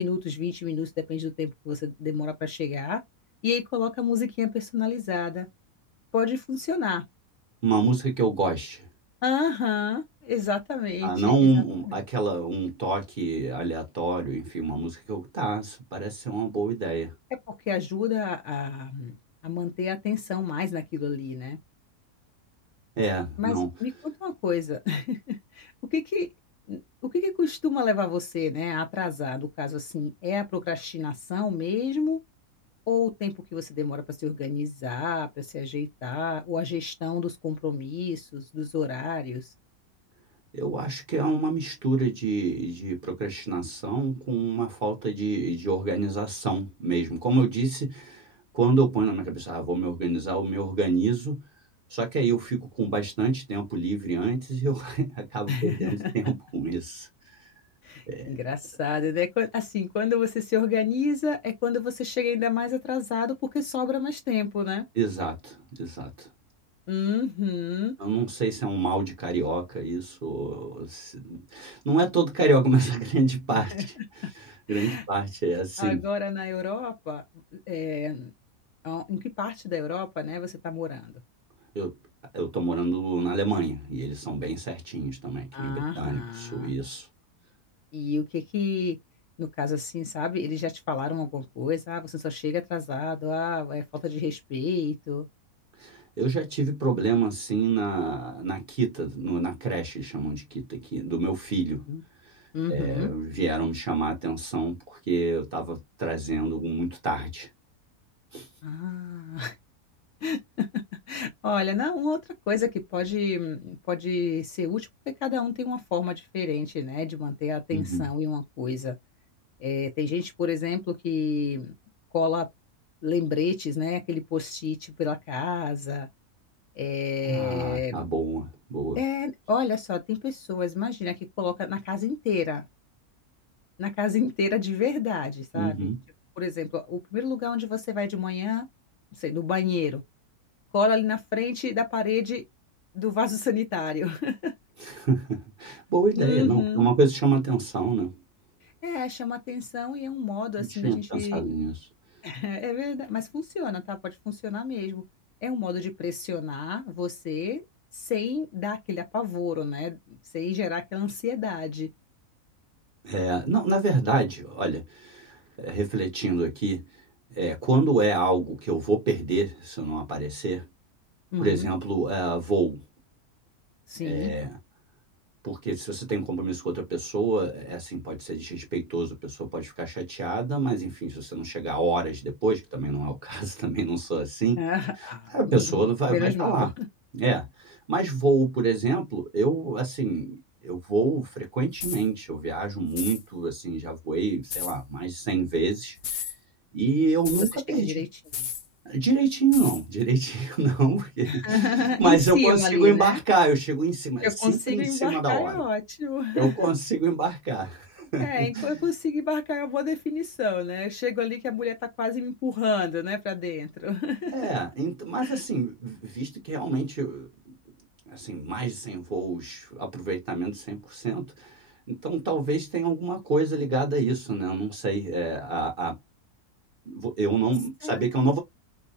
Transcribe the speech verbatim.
minutos, vinte minutos, depende do tempo que você demora para chegar, e aí coloca a musiquinha personalizada. Pode funcionar. Uma música que eu goste. Aham, Ah, exatamente, não um um exatamente. aquela um toque aleatório, enfim, uma música que eu tá, isso parece ser uma boa ideia. É porque ajuda a a manter a atenção mais naquilo ali, né. É, Mas não. me conta uma coisa, o que que o que que costuma levar você, né, a atrasar? No caso, assim, é a procrastinação mesmo, ou o tempo que você demora para se organizar, para se ajeitar, ou a gestão dos compromissos, dos horários? Eu acho que é uma mistura de de procrastinação com uma falta de de organização mesmo. Como eu disse, quando eu ponho na minha cabeça: "Ah, vou me organizar", eu me organizo, só que aí eu fico com bastante tempo livre antes e eu acabo perdendo tempo com isso. Engraçado, né, quan assim, quando você se organiza, é quando você chega ainda mais atrasado, porque sobra mais tempo, né? Exato, exato. Uhum. Eu não sei se é um mal de carioca isso ou se não é todo carioca, mas a grande parte, grande parte é assim. Agora na Europa, eh, a em que parte da Europa, né, você está morando? Eu eu tô morando na Alemanha e eles são bem certinhos também, que nem britânico, Aham. suíço. E o que que, no caso, assim, sabe, eles já te falaram alguma coisa? "Ah, você só chega atrasado. Ah, é falta de respeito"? Eu já tive problema, assim, na na Kita, no na creche, chamam de Kita aqui, do meu filho. Hum. Eh, Uhum. vieram me chamar a atenção, porque eu estava trazendo muito tarde. Ah. Olha, não, uma outra coisa que pode pode ser útil, porque cada um tem uma forma diferente, né, de manter a Uhum. atenção em uma coisa. Eh, tem gente, por exemplo, que cola lembretes, né, aquele post-it pela casa. Ah, Eh, tá boa, boa. é, olha só, tem pessoas, imagina, que coloca na casa inteira, na casa inteira de verdade, sabe. Uhum. Tipo, por exemplo, o primeiro lugar onde você vai de manhã, não sei, no banheiro, cola ali na frente da parede do vaso sanitário. Boa ideia, não, é Uhum. uma coisa que chama atenção, né. É, chama atenção e é um modo, Não assim, da tinha pensado gente nisso. é verda mas funciona, tá, pode funcionar mesmo. É um modo de pressionar você, sem dar aquele apavoro, né, sem gerar aquela ansiedade. É, não, na verdade, olha, eh, refletindo aqui, eh, quando é algo que eu vou perder se eu não aparecer, por Uhum. exemplo, eh, voo, Sim. eh, porque se você tem um compromisso com outra pessoa, é assim, pode ser desrespeitoso, a pessoa pode ficar chateada, mas enfim, se você não chegar horas depois, que também não é o caso, também não sou assim, Ah, a hum, pessoa vai vai menos estar mal. lá. É, mas voo, por exemplo, eu, assim, eu voo frequentemente, eu viajo muito, assim, já voei, sei lá, mais de cem vezes, e eu E você nunca chega perdi. direitinho. Direitinho não, direitinho não, porque Em mas eu cima consigo ali, né. embarcar, eu chego em cima, Eu sempre consigo em cima da embarcar é hora. ótimo. Eu consigo embarcar. É, então eu consigo embarcar é uma boa definição, né. Eu chego ali que a mulher tá quase me empurrando, né, pra dentro. É, ent mas assim, visto que realmente, eu- assim, mais de cem voos, aproveitamento cem por cento, então talvez tenha alguma coisa ligada a isso, né, eu não sei, eh, a a vo eu não saber que eu não vou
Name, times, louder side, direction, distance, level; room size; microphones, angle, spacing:
voice 1, 0.0-3.0 3.4-5.5 6.1-7.0 9.2-11.6 17.5-19.1 19.4-21.6 23.4-23.9 24.2-26.3 26.7-26.8 27.1-32.2 32.9-39.5 55.5-56.1 57.8-64.8 66.9-67.9 72.8-72.9 73.5-73.9 74.2-74.3 74.7-75.0 75.8-77.2 77.7-78.3 78.8-81.1 85.5-86.8 87.9-89.0 89.4-95.3 101.9-102.0 102.5-103.1 108.6-109.5 110.2-110.8 111.1-112.2 112.5-114.9 115.2-118.9 119.6-121.7 122.1-122.5 123.0-126.1 126.8-128.1 129.0-132.6 133.8-135.9 136.4-138.7 139.2-140.0 140.7-142.4 142.9-144.5 145.7-145.8 146.1-146.9 148.8-151.5 152.2-155.0 155.4-157.6 157.9-160.0 160.3-161.9 171.3-171.7 173.9-174.3 184.6-186.9 197.3-198.1 198.4-198.5 201.2-203.2 204.2-206.7 208.2-214.3 215.2-215.4 227.8-228.0, left 6 dB, 65° left, 0.8 m, -29 dB
voice 2, 7.6-8.8 11.0-17.1 23.0-23.7 40.5-48.3 48.5-51.4 51.9-57.1 58.1-58.3 65.0-66.3 68.0-76.0 81.7-81.9 82.3-87.1 95.8-100.4 100.7-101.8 102.7-107.5 108.3-108.5 117.7-118.1 127.3-129.0 135.5-136.0 144.8-148.1 150.6-151.7 163.0-166.8 167.3-170.7 171.4-172.8 174.0-174.6 175.4-184.6 185.3-186.7 187.1-190.3 190.6-196.3 196.7-198.0 198.8-205.6 206.3-208.7 214.3-217.2 218.1-226.0 226.9-228.4, right 3 dB, 50° right, 0.7 m, -27 dB
sound 1, 191.8-192.0 192.9-193.2 194.5-194.7 196.0-196.3 197.2-197.6 198.3-198.7 199.5-199.8, left 8 dB, 80° left, 1.2 m, -32 dB
4.6 x 2.0 x 2.6 m
omnidirectional pair, 1.6 m